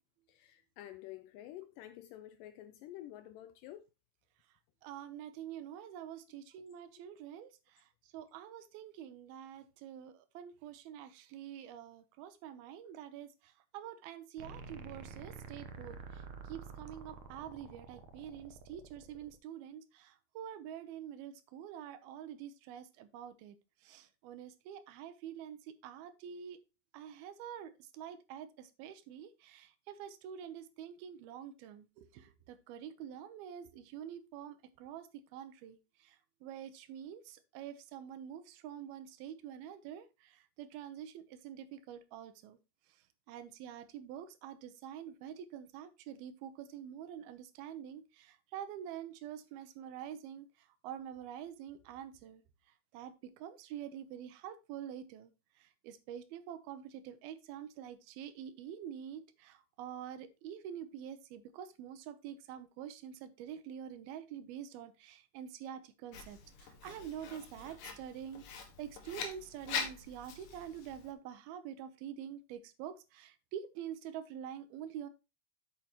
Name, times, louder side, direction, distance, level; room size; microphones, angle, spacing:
voice 1, 0.3-3.9, left 13 dB, 85° left, 1.9 m, -50 dB
voice 2, 4.8-16.2 16.5-23.6 23.8-26.6 26.9-42.6 43.3-52.4 52.9-55.3 55.6-75.1, right 9 dB, 85° right, 2.7 m, -47 dB
sound 1, 14.4-19.4, right 5 dB, 70° right, 2.0 m, -49 dB
Writing, 66.1-71.1, left 6 dB, 65° left, 3.0 m, -43 dB
8.6 x 7.9 x 2.9 m
omnidirectional pair, 4.3 m